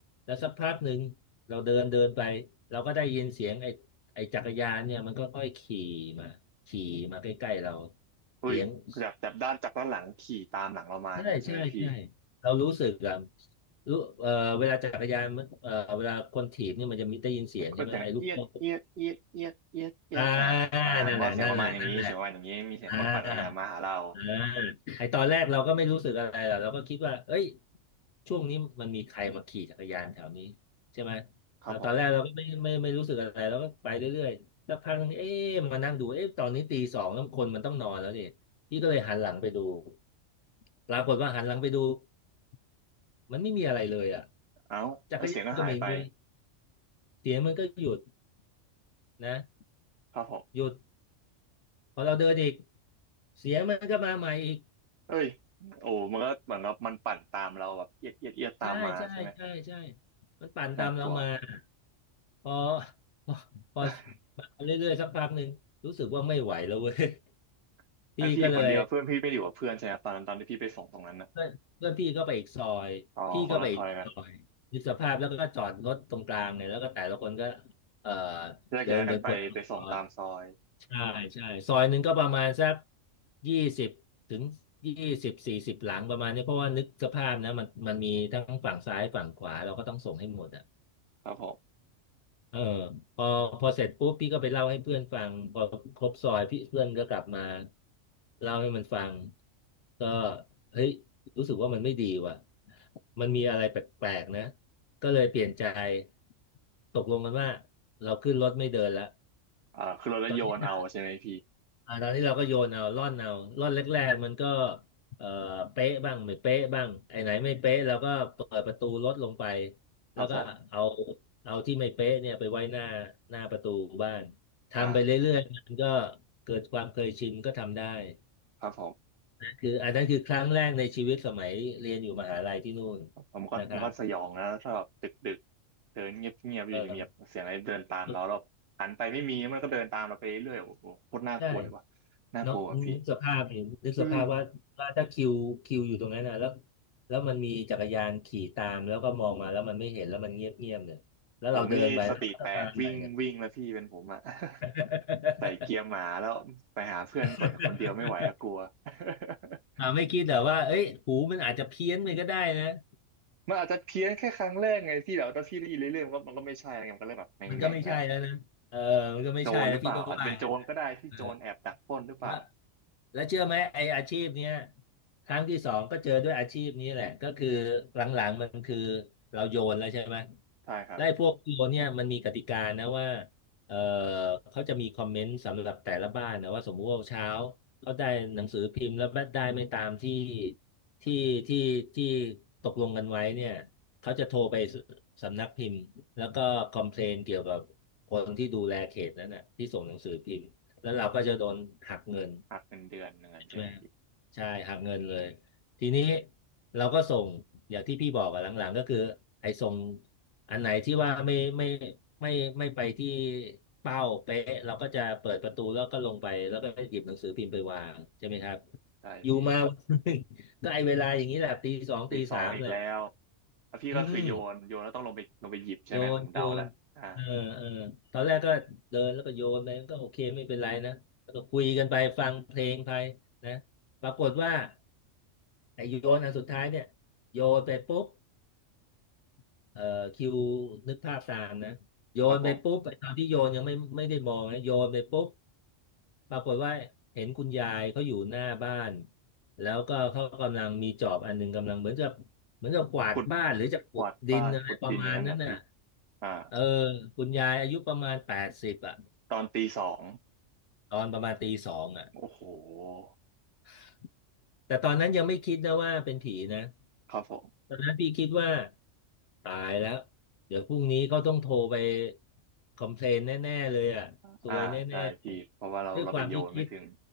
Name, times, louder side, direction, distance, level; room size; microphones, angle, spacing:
voice 1, 0.3-1.1 1.5-3.8 4.2-6.4 6.7-7.9 8.5-8.8 11.2-12.1 12.4-13.3 13.9-18.5 20.1-22.1 22.9-23.5 24.1-27.6 28.3-30.5 30.9-31.2 31.7-38.3 38.7-40.0 40.9-42.1 43.3-44.3 45.1-46.1 47.2-48.0 49.2-49.5 50.5-50.7 52.0-52.6 53.4-54.6 58.6-59.9 60.4-61.6 62.4-62.9 63.3-63.4 63.8-63.9 64.4-65.6 65.8-67.2 68.2-68.8 71.4-73.1 73.3-74.3 74.7-77.6 78.0-78.6 78.9-79.4 79.8-80.0 80.9-82.8 83.4-84.0 84.3-90.6 92.5-97.7 98.4-99.3 100.0-100.4 100.7-101.0 101.4-102.4 103.2-104.5 105.0-106.1 106.9-107.6 108.0-109.1 110.6-110.8 111.9-114.8 115.2-119.7 120.2-121.2 121.4-124.3 124.7-126.2 126.5-128.2 129.4-133.1 133.6-133.9 136.7-137.0 138.1-138.2 141.4-141.7 142.4-144.5 144.8-146.6 147.1-151.0 151.4-152.2 152.5-153.1 154.6-155.7 157.2-158.3 159.8-162.8 167.5-168.4 168.7-170.5 171.1-171.3 172.2-172.4 173.1-174.7 175.3-180.4 181.0-183.3 183.7-187.5 187.8-190.5 191.0-193.7 194.0-194.8 195.2-197.7 198.1-200.5 200.8-202.4 203.5-203.8 204.3-205.4 205.8-206.3 206.7-207.4 207.7-209.2 209.4-210.0 210.5-212.0 212.2-213.6 213.8-218.6 219.2-222.8 223.9-224.4 225.9-226.7 227.2-231.0 231.3-233.2 233.4-233.6 234.0-234.7 235.8-236.9 237.3-238.1 239.8-241.8 242.1-245.3 246.3-246.9 247.2-249.1 249.6-252.2 252.6-255.6 256.5-259.1 260.9-262.1 263.7-263.9 264.7-266.7 267.7-268.7 269.4-270.0 270.5-272.2 272.8-274.1 274.4-275.1 275.9-276.7, left 7 dB, 60° left, 0.7 m, -31 dB
voice 2, 9.0-11.9 17.8-20.6 20.8-24.2 31.6-31.9 44.7-46.0 50.1-50.4 55.1-55.3 55.6-59.3 60.8-61.3 63.8-64.1 68.2-71.3 73.2-74.1 78.7-80.5 91.2-91.6 109.7-111.4 120.2-120.5 124.8-125.0 128.6-128.9 133.3-134.8 135.2-135.4 136.0-138.4 138.8-141.8 142.3-143.0 144.0-144.3 151.5-154.6 155.4-159.6 163.5-168.0 169.4-172.4 180.7-181.0 202.5-203.7 219.0-219.4 222.1-223.1 223.7-226.7 227.0-227.2 242.4-242.6 253.2-253.3 254.0-254.6 254.9-255.6 256.2-256.5 259.3-260.2 262.1-263.1 267.1-267.5 274.2-276.9, right 6 dB, 60° right, 0.9 m, -35 dB
3.2 x 2.4 x 3.8 m
omnidirectional pair, 1.3 m